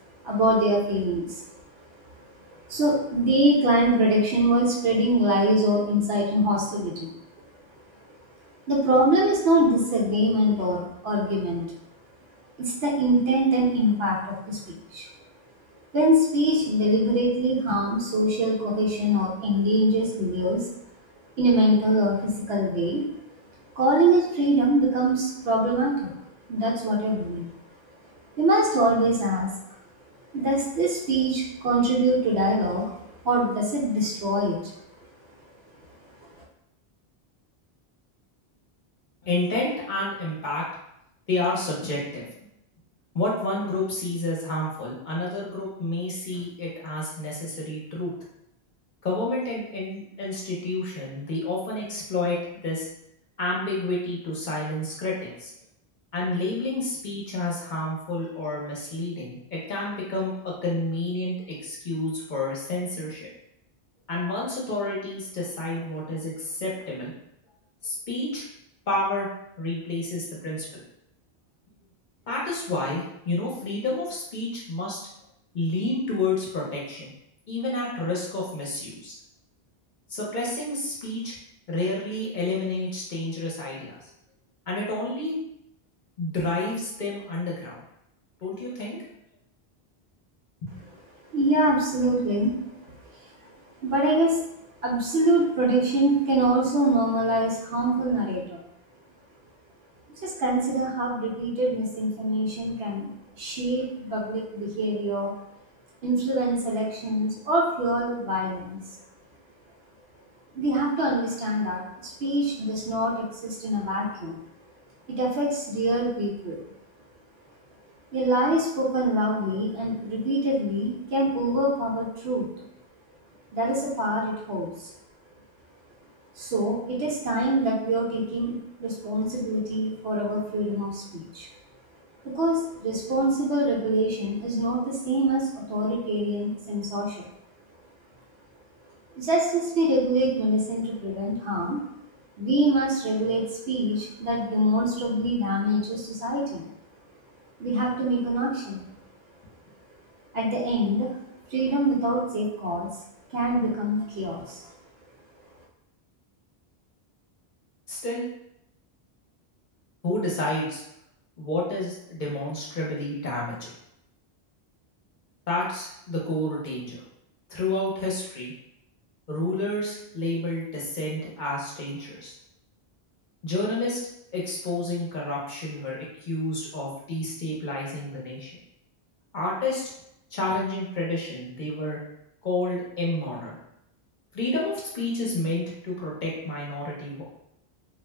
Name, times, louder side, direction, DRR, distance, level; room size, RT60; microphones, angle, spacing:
voice 1, 0.2-1.4 2.7-7.1 8.7-11.7 12.6-15.1 15.9-20.7 21.4-23.0 23.8-26.1 26.5-27.5 28.3-29.5 30.3-34.6 91.3-92.5 93.8-94.4 94.8-98.6 100.2-105.3 106.0-108.8 110.5-111.9 112.2-114.4 115.1-116.6 118.1-122.4 123.5-124.7 126.4-131.5 132.2-137.2 139.1-141.8 142.4-146.6 147.6-148.8 150.3-151.1 151.5-152.9 153.3-154.6, right 1 dB, 75° right, -3 dB, 1.0 m, -24 dB
voice 2, 39.2-40.6 41.3-42.2 43.1-48.1 49.0-52.9 53.4-55.5 56.1-63.3 64.1-67.1 67.8-68.5 68.9-69.3 69.6-70.8 72.3-75.0 75.5-77.1 77.5-79.1 80.1-81.3 81.7-84.0 84.7-85.4 86.2-87.8 88.4-89.0 90.6-90.7 157.9-158.3 160.0-160.8 161.4-163.7 165.5-167.0 167.5-168.5 169.3-172.3 173.4-174.0 174.3-178.5 179.3-179.8 180.3-182.0 182.4-183.6 184.3-187.2, left 2 dB, 50° left, -4 dB, 0.7 m, -29 dB
2.4 x 2.1 x 3.2 m, 0.79 s
omnidirectional pair, 1.1 m